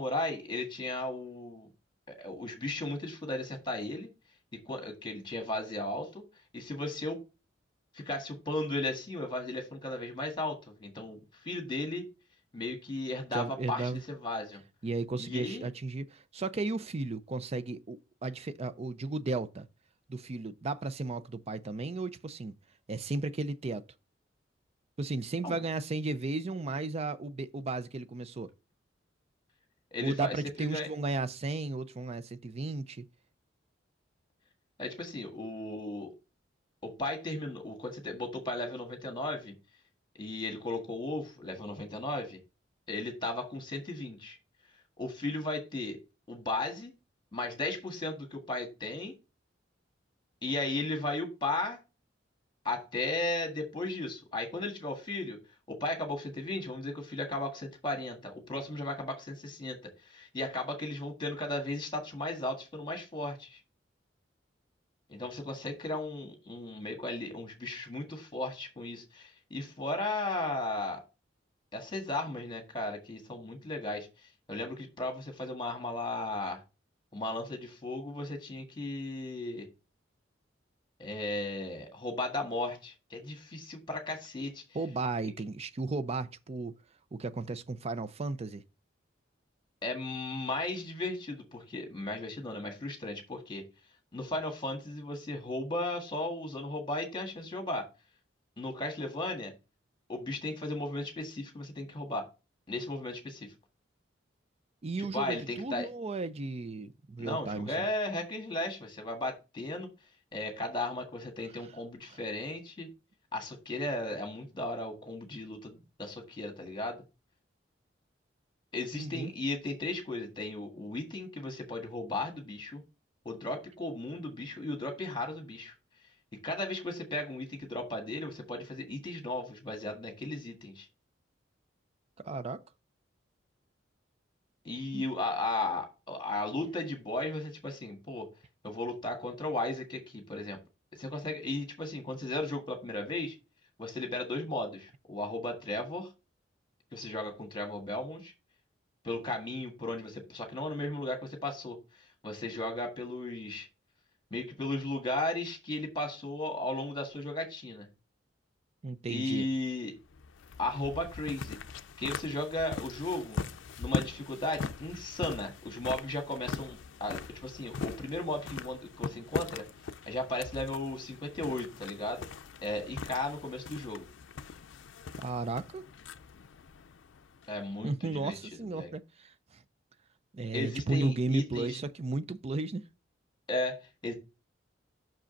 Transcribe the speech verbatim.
samurai, ele tinha o. é, Os bichos tinham muita dificuldade de acertar ele, e quan- que ele tinha vase alto, e se você o- ficasse upando ele assim, o vase dele ia ficando cada vez mais alto. Então o filho dele meio que Já herdava parte herdava. desse Evasion. E aí E conseguia ach- aí, atingir. Só que aí o filho consegue. O, a, dife- a- o, digo, o delta do filho dá pra ser maior que o do pai também? Ou tipo assim, é sempre aquele teto? Tipo assim, ele sempre vai não, ganhar cem de evasion mais a, o, B- o base que ele começou. ele Ou dá faz pra, tipo, sempre tem uns que ganha. vão ganhar cem, outros vão ganhar cento e vinte. É tipo assim, o, o pai terminou. o- Quando você te- botou o pai level noventa e nove e ele colocou o ovo, level noventa e nove, ele tava com cento e vinte. O filho vai ter o base, mais dez por cento do que o pai tem, e aí ele vai upar até depois disso. Aí quando ele tiver o filho, o pai acabou com cento e vinte, vamos dizer que o filho acaba com cento e quarenta, o próximo já vai acabar com cento e sessenta. E acaba que eles vão tendo cada vez status mais altos, ficando mais fortes. Então você consegue criar um, um meio que ali, uns bichos muito fortes com isso. E fora essas armas, né, cara, que são muito legais. Eu lembro que pra você fazer uma arma lá, uma lança de fogo, você tinha que é, roubar da morte, que é difícil pra cacete. Roubar, e tem skill roubar, tipo o que acontece com Final Fantasy. É mais divertido, porque. Mais divertido não, né? Mais frustrante, porque no Final Fantasy você rouba só usando roubar e tem a chance de roubar. No Castlevania, o bicho tem que fazer um movimento específico e você tem que roubar. Nesse movimento específico. E o Tipo, jogo ah, é ele de tem que turno estar. ou é de real Não, o time, jogo assim? é hack and slash. Você vai batendo. É, cada arma que você tem tem um combo diferente. A soqueira é, é muito da hora o combo de luta da soqueira, tá ligado? Existem. Uhum. E tem três coisas: tem o, o item que você pode roubar do bicho, o drop comum do bicho e o drop raro do bicho. E cada vez que você pega um item que dropa dele, você pode fazer itens novos baseados naqueles itens. Caraca. E o- a, a, a luta de boss, você, tipo assim, pô, eu vou lutar contra o Isaac aqui, por exemplo. Você consegue. E, tipo assim, quando você zera o jogo pela primeira vez, você libera dois modos: o arroba Trevor, que você joga com Trevor Belmont, pelo caminho por onde você. Só que não é no mesmo lugar que você passou. Você joga pelos. Meio que pelos lugares que ele passou ao longo da sua jogatina. Entendi. E arroba crazy. Que aí você joga o jogo numa dificuldade insana. Os mobs já começam. A, tipo assim, o primeiro mob que, encontra- que você encontra já aparece level cinquenta e oito, tá ligado? É I K no começo do jogo. Caraca. É muito Nossa divertido, velho. senhora. É tipo New Existem Game Plus, só itens. que muito plus, né? É, e-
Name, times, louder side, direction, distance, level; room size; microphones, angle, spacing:
voice 1, 0.0-1.7 2.1-4.1 4.5-6.2 6.5-7.2 7.9-11.2 11.4-12.0 12.5-14.6 15.2-15.7 25.4-25.5 29.9-30.9 34.8-36.1 36.8-39.5 40.2-42.4 42.9-44.4 45.0-46.0 46.3-46.9 47.3-49.2 50.4-51.8 52.6-55.4 55.7-59.8 60.0-63.6 65.1-71.0 71.7-76.6 77.1-79.7 81.0-84.6 89.8-93.6 94.1-97.9 98.6-99.5 100.1-102.3 102.7-103.5 105.0-105.9 107.2-109.9 110.3-112.9 113.3-117.0 118.7-122.8 123.2-125.7 126.4-130.9 134.6-138.3 138.6-140.6 141.0-143.4 143.8-146.1 146.9-148.3 149.0-151.8 152.2-153.7 154.3-157.9 159.1-160.0 160.6-161.6 162.0-163.4 163.8-169.7 170.1-172.3 172.6-174.0 177.5-178.3 178.7-178.9 180.5-181.8 183.5-184.1, left 2 dB, 25° left, 1.7 m, -35 dB
voice 2, 13.3-14.0 14.8-19.7 20.1-22.6 22.9-23.9 25.0-28.5 30.0-33.1 84.7-86.7 87.1-88.6 104.8-107.9 112.1-112.2 118.9-119.3 132.2-132.6 134.9-135.0 158.8-159.5 175.2-175.9 177.8-179.6 180.3-182.9, right 3 dB, 35° right, 0.5 m, -34 dB
sound 1, 160.0-177.7, left 5 dB, 90° left, 0.4 m, -41 dB
6.1 x 5.0 x 5.2 m
head